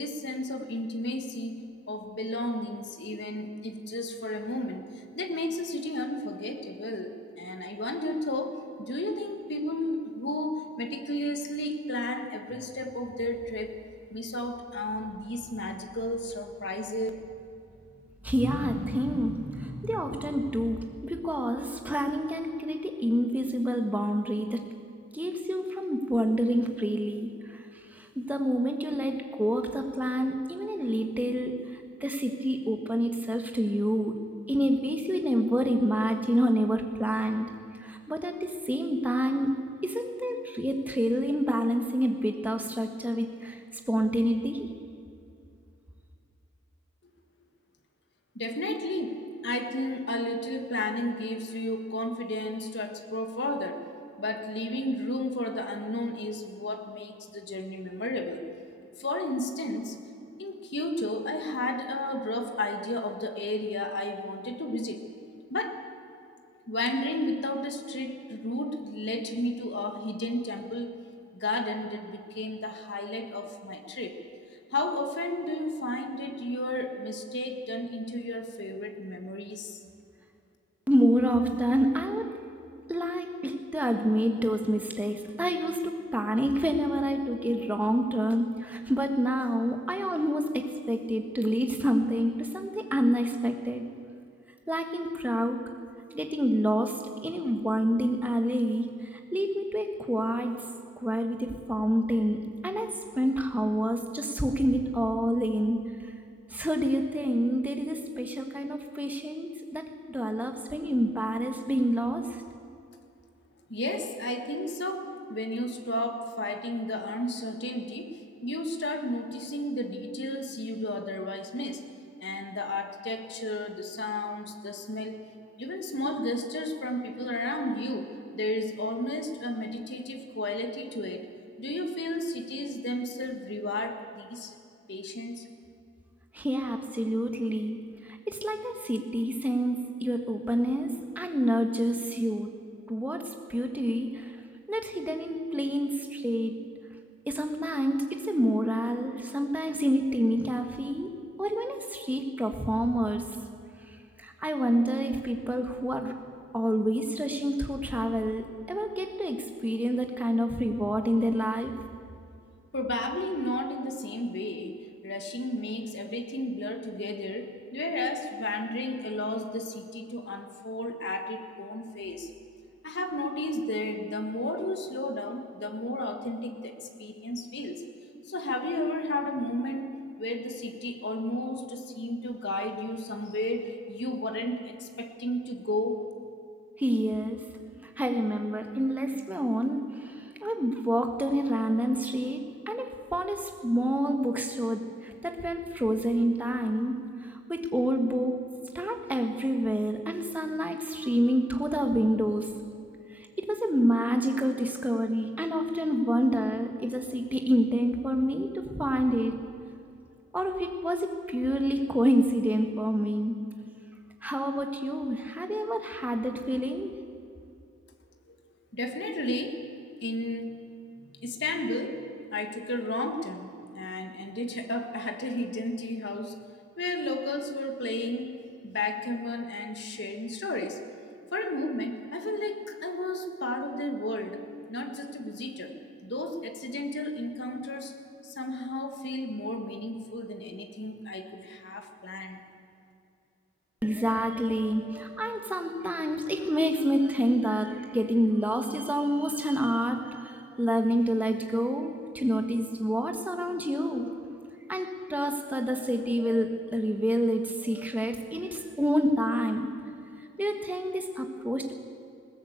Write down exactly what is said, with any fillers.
This sense of intimacy, of belongings, even if just for a moment, that makes a city unforgettable. And I wonder though, do you think people who meticulously plan every step of their trip miss out on these magical surprises? Yeah, I think they often do because planning can create an invisible boundary that keeps you from wandering freely. The moment you let go of the plan, even a little, the city opens itself to you in a ways you never imagined or never planned. But at the same time, isn't there a thrill in balancing a bit of structure with spontaneity? Definitely, I think a little planning gives you confidence to explore further, but leaving room for the unknown is what makes the journey memorable. For instance, in Kyoto, I had a rough idea of the area I wanted to visit, but wandering without a strict route led me to a hidden temple garden that became the highlight of my trip. How often do you find that your mistake turned into your favorite memories? More often, I would like to admit those mistakes. I used to panic whenever I took a wrong turn, but now I almost expect it to lead something to something unexpected. Like in Prague, getting lost in a winding alley led me to a quiet square with a fountain, and I spent hours just soaking it all in. So, do you think there is a special kind of patience that develops when you embrace being lost? Yes, I think so. When you stop fighting the uncertainty, you start noticing the details you'd otherwise miss. And the architecture, the sounds, the smell, even small gestures from people around you. There is almost a meditative quality to it. Do you feel cities themselves reward these patience? Yeah, absolutely. It's like the city senses your openness and nurtures you towards beauty that's hidden in plain street. Sometimes it's a mural, sometimes in a tiny cafe, or even a street performers. I wonder if people who are always rushing through travel ever get to experience that kind of reward in their life. Probably not in the same way. Rushing makes everything blur together, whereas wandering allows the city to unfold at its own pace. I have noticed that the more you slow down, the more authentic the experience feels. So, have you ever had a moment where the city almost seemed to guide you somewhere you weren't expecting to go? Yes, I remember in Lesbian, I walked on a random street and I found a small bookstore that felt frozen in time, with old books stacked everywhere and sunlight streaming through the windows. It was a magical discovery, and often wonder if the city intended for me to find it or if it was a purely coincidence for me. How about you? Have you ever had that feeling? Definitely, in Istanbul, I took a wrong turn and ended up at a hidden tea house where locals were playing backgammon and sharing stories. For a moment, I felt like I was part of their world, not just a visitor. Those accidental encounters somehow feel more meaningful than anything I could have planned. Exactly. And sometimes it makes me think that getting lost is almost an art, learning to let go, to notice what's around you, and trust that the city will reveal its secrets in its own time. Do you think this approach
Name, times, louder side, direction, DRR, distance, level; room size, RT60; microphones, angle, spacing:
voice 1, 0.0-13.8 14.1-17.1 48.4-53.8 54.2-58.4 59.0-60.0 60.4-65.1 65.5-65.8 66.7-70.9 71.3-74.2 74.7-79.8 113.7-121.9 122.2-125.2 125.6-131.2 131.6-134.5 134.9-135.5 162.7-164.7 165.0-172.3 172.8-177.8 178.3-186.0 218.3-218.4 218.7-219.7 220.0-220.6 221.2-222.0 222.3-226.4 226.8-228.3 228.6-230.8 231.3-235.8 236.0-237.9 238.2-242.4, left 1 dB, 55° left, 6 dB, 1.8 m, -33 dB
sound 1, 12.5-13.9 14.2-21.3, equal, 40° right, 4.5 m, -41 dB
voice 2, 18.2-24.7 25.1-27.6 27.9-37.5 37.8-39.5 39.8-43.6 43.9-44.7 80.9-82.4 82.9-93.8 94.7-95.6 96.1-100.5 101.0-102.9 103.2-105.8 106.5-112.4 136.3-142.5 142.9-144.3 144.7-146.6 147.3-151.1 151.4-153.3 154.2-156.2 156.5-161.7 186.8-187.5 187.8-198.4 198.7-202.5 203.1-209.5 210.3-213.5 214.2-216.9 243.8-254.3 254.7-259.7 260.4-261.7, equal, 10° right, 4 dB, 1.5 m, -28 dB
20.5 x 16.0 x 8.1 m, 2.5 s
head